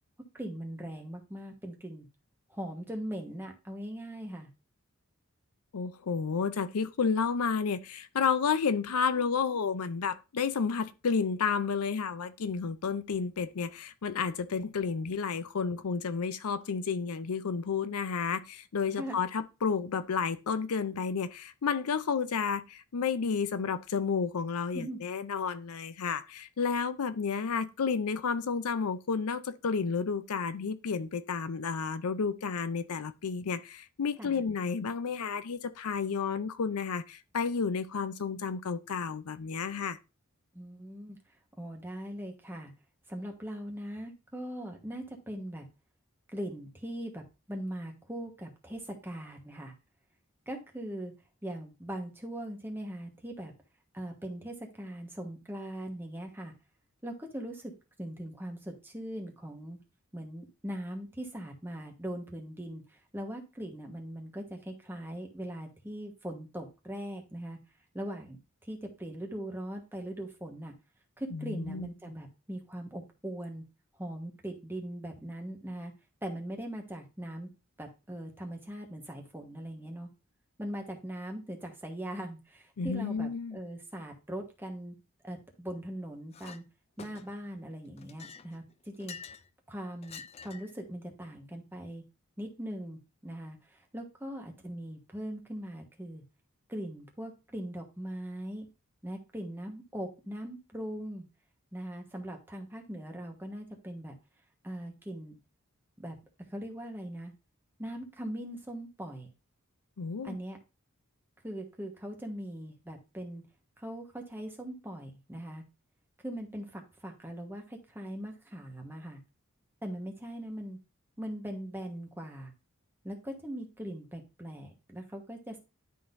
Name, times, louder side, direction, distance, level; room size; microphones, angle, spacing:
voice 1, 0.3-2.1 2.5-4.5 18.9-19.2 24.7-25.0 34.2-34.4 40.5-41.2 41.6-42.7 43.1-45.6 46.3-49.7 50.5-51.1 51.4-53.5 53.9-56.5 57.0-57.7 58.0-59.8 60.1-67.6 67.9-70.7 71.2-73.6 74.0-75.9 76.2-77.5 77.8-80.1 80.6-85.0 85.2-86.6 87.0-88.6 89.0-89.2 89.7-92.0 92.4-96.2 96.7-98.7 99.0-101.2 101.7-104.1 104.6-105.4 106.0-106.1 106.5-107.3 107.8-109.3 110.2-110.6 111.4-113.4 113.8-115.6 116.2-119.2 119.8-120.8 121.2-122.5 123.0-125.6, right 1 dB, 10° right, 1.2 m, -40 dB
voice 2, 5.7-40.0 71.3-71.9 82.8-83.6 110.0-110.4, left 5 dB, 80° left, 0.5 m, -31 dB
Chink clink, 86.3-86.6 87.0-87.5 88.0-89.5 90.0-90.7, left 6 dB, 30° left, 0.3 m, -47 dB
11.0 x 3.9 x 2.6 m
head